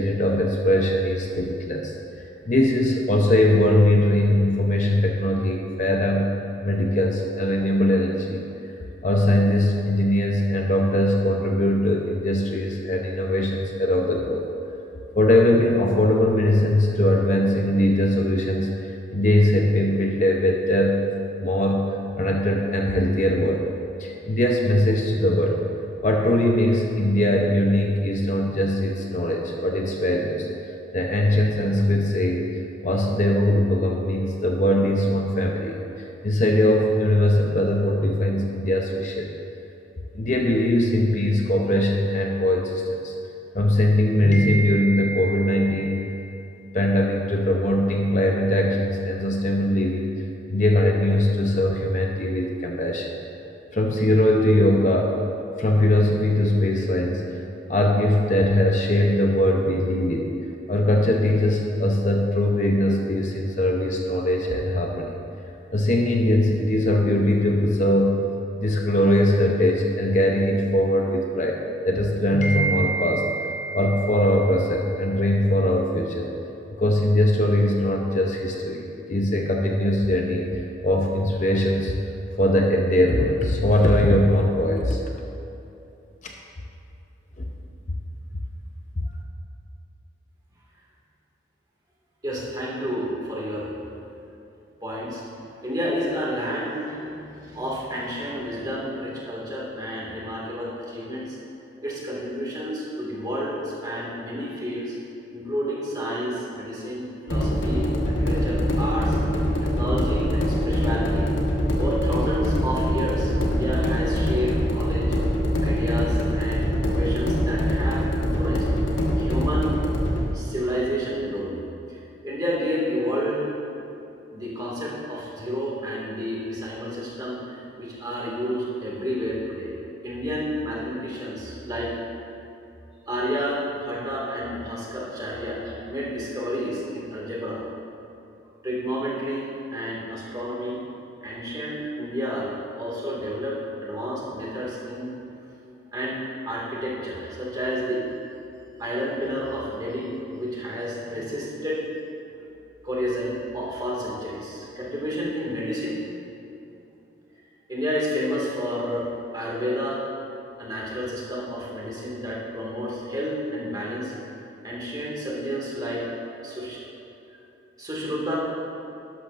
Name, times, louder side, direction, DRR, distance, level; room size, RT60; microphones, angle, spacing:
voice 1, 0.0-2.0 2.5-6.3 6.6-8.5 9.0-14.4 15.1-21.0 21.4-21.9 22.2-23.7 24.0-25.6 26.0-30.5 30.9-32.4 32.8-35.8 36.2-39.3 40.1-43.1 43.5-46.3 46.7-50.1 50.5-53.1 53.7-55.2 55.6-57.4 57.7-60.3 60.7-65.2 65.7-68.2 68.6-76.3 76.8-81.9 82.4-85.0 86.2-86.3 87.4-87.5, left 1 dB, 40° left, 1 dB, 0.7 m, -21 dB
voice 2, 92.2-93.7 94.8-95.2 95.6-101.4 101.8-105.0 105.3-111.4 111.8-115.2 115.6-118.7 119.2-119.8 120.3-122.0 122.2-123.5 124.3-129.7 130.0-131.9 133.1-137.6 138.6-140.8 141.2-142.5 142.8-145.2 145.9-148.1 148.8-151.9 152.8-156.0 157.7-159.1 159.3-160.0 160.6-164.1 164.6-166.8 167.3-167.4 167.8-168.3, equal, 20° right, -5 dB, 2.0 m, -30 dB
sound 1, 107.3-120.3, equal, 85° left, 1.5 m, -23 dB
12.0 x 11.5 x 2.5 m, 2.8 s
head